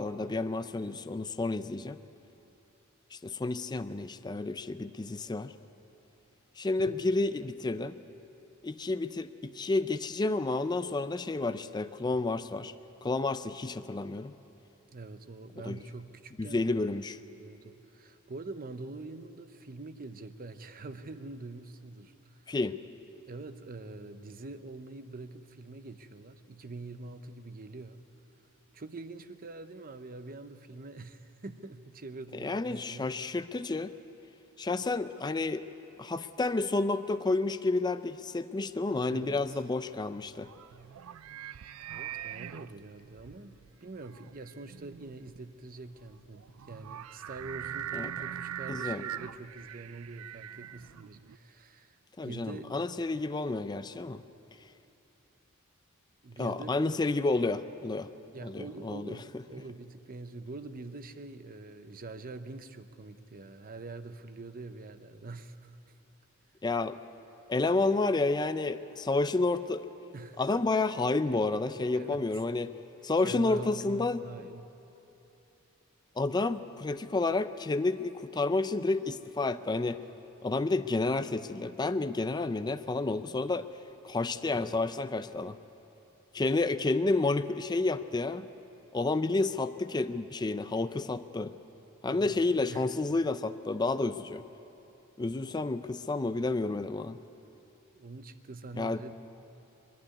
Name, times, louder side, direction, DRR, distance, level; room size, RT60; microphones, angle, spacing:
voice 1, 0.0-2.0 3.1-5.5 6.6-8.0 8.6-12.7 13.0-14.3 15.6-15.8 16.4-17.2 22.5-22.8 32.3-33.9 34.6-35.6 36.0-40.5 47.9-48.1 48.7-49.0 52.2-54.2 56.4-58.1 58.4-59.2 66.6-67.0 67.5-69.8 70.4-72.7 73.0-74.2 76.2-80.0 80.4-83.7 84.0-85.6 86.3-88.5 88.9-91.5 92.0-94.4 95.2-97.2 98.8-99.0, left 3 dB, 20° left, 11 dB, 0.4 m, -30 dB
voice 2, 14.9-16.7 17.2-22.5 23.3-28.0 28.7-33.1 39.1-39.6 41.9-43.6 43.8-52.0 52.2-52.7 56.2-57.2 58.3-65.9 70.1-70.5 71.3-72.3 73.2-74.7 92.1-92.4 92.7-93.2 97.9-99.1, right 3 dB, 45° right, 10 dB, 0.8 m, -45 dB
sound 1, 39.9-51.4, right 10 dB, 75° right, 0.4 m, -42 dB
23.0 x 12.0 x 9.7 m, 3.0 s
head